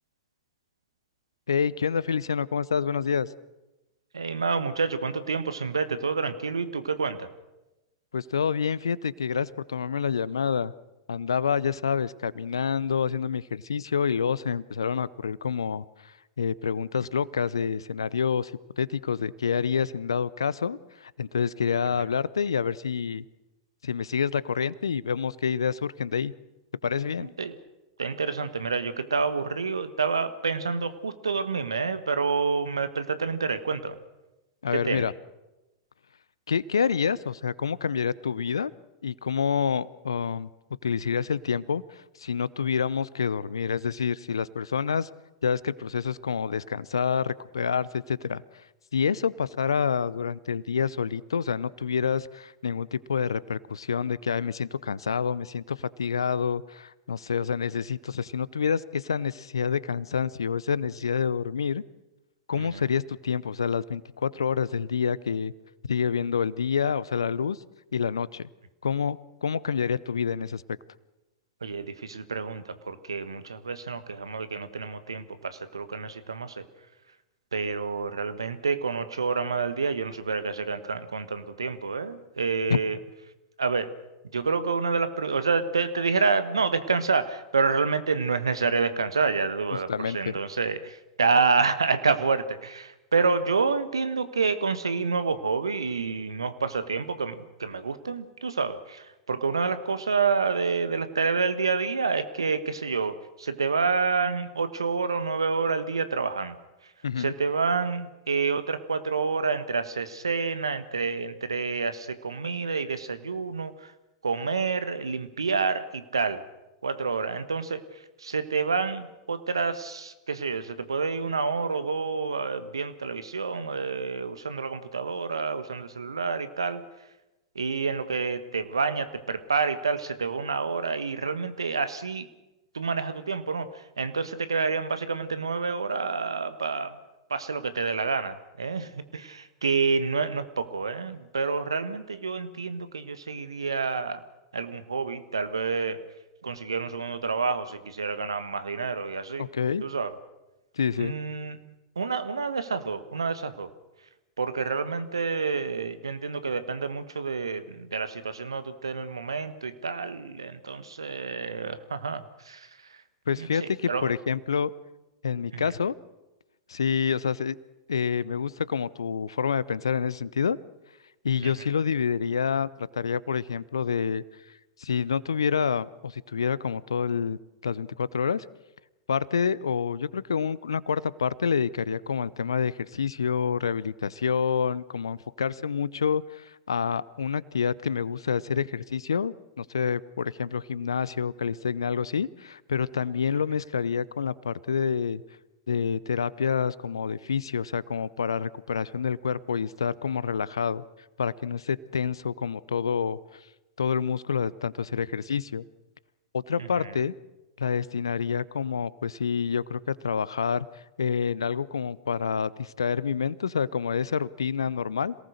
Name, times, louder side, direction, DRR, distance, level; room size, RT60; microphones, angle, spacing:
voice 1, 1.5-3.3 8.1-10.7 11.1-18.5 18.8-23.2 23.8-26.3 26.8-27.3 34.6-35.1 36.5-38.7 39.0-40.5 40.8-45.1 45.4-48.4 48.9-61.8 62.5-65.5 65.9-67.6 67.9-68.5 68.8-70.6 82.7-82.8 89.9-90.3 107.0-107.3 149.4-149.8 150.8-151.1 163.3-164.7 165.2-165.9 166.7-167.6 167.9-170.6 171.2-174.2 174.8-178.5 179.1-195.2 195.7-200.8 201.2-203.2 203.8-205.6 206.3-207.1 207.6-210.6 211.0-215.1, left 6 dB, 80° left, 21 dB, 0.7 m, -27 dB
voice 2, 4.1-7.3 21.9-22.1 27.2-27.6 28.0-34.0 34.7-35.0 62.6-62.9 71.6-76.6 77.5-83.0 83.6-83.9 84.3-106.6 106.8-113.9 114.2-116.4 116.8-126.8 127.5-132.3 132.7-137.0 137.3-144.2 144.5-146.0 146.4-149.5 149.8-150.1 151.0-153.7 154.4-163.0 163.3-164.1 165.5-165.7 171.4-171.7 206.6-206.9, right 4 dB, 80° right, 11 dB, 1.5 m, -28 dB
27.0 x 18.5 x 6.6 m, 1.0 s
figure-of-eight pair, 95°, 2 cm